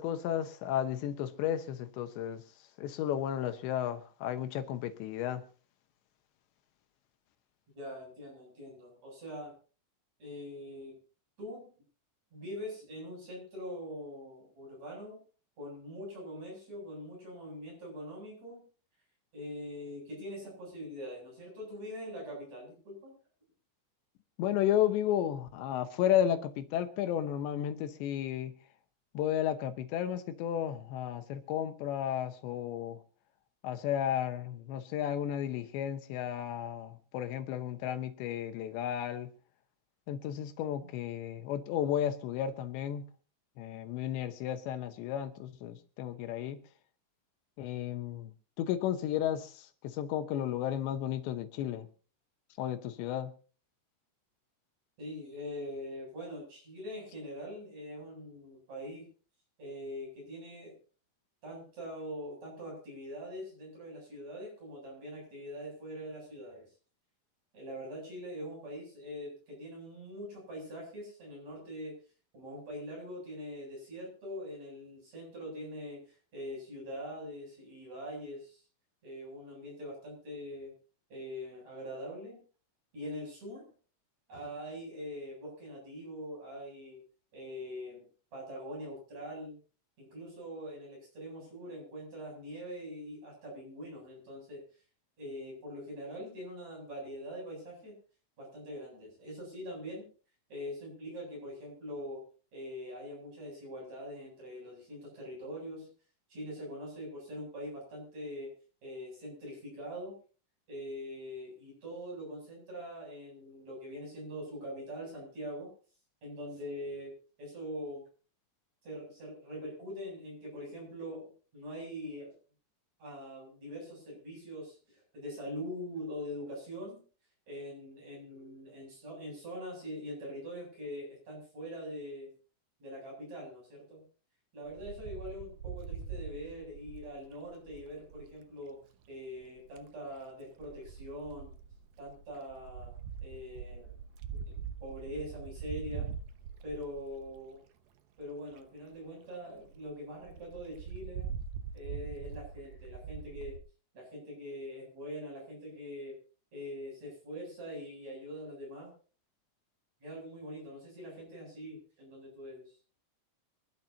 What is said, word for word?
cosas a distintos precios, entonces eso es lo bueno de la ciudad, hay mucha competitividad. Ya, entiendo, entiendo. O sea, eh, tú vives en un centro urbano con mucho comercio, con mucho movimiento económico, eh, que tiene esas posibilidades, ¿no es cierto? Tú vives en la capital, disculpa. Bueno, yo vivo afuera de la capital, pero normalmente sí voy a la capital más que todo a hacer compras o hacer, no sé, alguna diligencia, por ejemplo, algún trámite legal. Entonces como que, o, o voy a estudiar también. Eh, mi universidad está en la ciudad, entonces tengo que ir ahí. Em, ¿tú qué consideras que son como que los lugares más bonitos de Chile o de tu ciudad? Sí, eh, bueno, Chile en general es un país eh, que tiene tanto, tanto actividades dentro de las ciudades como también actividades fuera de las ciudades. Eh, La verdad, Chile es un país eh, que tiene muchos paisajes. En el norte, como es un país largo, tiene desierto. En el centro tiene eh, ciudades y valles, eh, un ambiente bastante eh, agradable. Y en el sur hay eh, bosque nativo, hay eh, Patagonia Austral. Incluso en el extremo sur encuentras nieve y hasta pingüinos. Entonces, eh, por lo general tiene una variedad de paisajes bastante grandes. Eso sí, también eh, eso implica que, por ejemplo, eh, haya muchas desigualdades entre los distintos territorios. Chile se conoce por ser un país bastante eh, centrificado, eh, y todo lo concentra en lo que viene siendo su capital, Santiago, en donde eso se, se repercute en, en que, por ejemplo, no hay a diversos servicios de salud o de educación en, en, en, zo- en zonas y, y en territorios que están fuera de, de la capital, ¿no es cierto? La verdad, eso igual es un poco triste de ver, ir al norte y ver, por ejemplo, eh, tanta desprotección, tanta eh, pobreza, miseria, pero, pero bueno, al final de cuentas, lo que más rescato de Chile eh, es la gente, la gente que, la gente que es buena, la gente que eh, se esfuerza y ayuda a los demás. Es algo muy bonito. No sé si la gente es así en donde tú eres.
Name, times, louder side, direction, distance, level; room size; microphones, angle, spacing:
voice 1, 0.0-2.4 2.8-5.4 24.4-28.5 29.1-33.0 33.6-39.3 40.1-43.0 43.6-46.6 47.6-48.3 48.6-51.9 52.6-53.3, left 10 dB, 85° left, 3.3 m, -33 dB
voice 2, 7.7-9.5 10.2-11.0 11.4-11.7 12.3-15.2 15.6-18.6 19.3-23.1 40.8-40.9 55.0-59.1 59.6-60.8 61.4-66.7 67.5-71.9 72.3-78.6 79.0-80.7 81.1-82.4 82.9-83.7 84.3-87.0 87.3-89.6 90.0-94.6 95.2-98.0 98.4-100.1 100.5-102.2 102.5-105.9 106.3-108.5 108.8-110.2 110.7-115.7 116.2-118.0 118.8-122.3 123.0-127.0 127.5-132.3 132.8-134.1 134.5-138.8 139.1-141.5 142.0-144.0 144.3-144.4 144.8-146.1 146.6-147.6 148.2-151.3 151.7-153.6 153.9-156.2 156.5-158.9 160.0-162.7, equal, 40° right, 9.2 m, -43 dB
Wind, 134.7-138.3 139.4-139.9 140.6-147.6 148.2-148.3 148.5-148.6 148.9-149.0 149.3-149.4 149.6-149.8 150.2-153.6, right 7 dB, 75° right, 1.9 m, -42 dB
25.5 x 12.0 x 2.8 m
omnidirectional pair, 5.0 m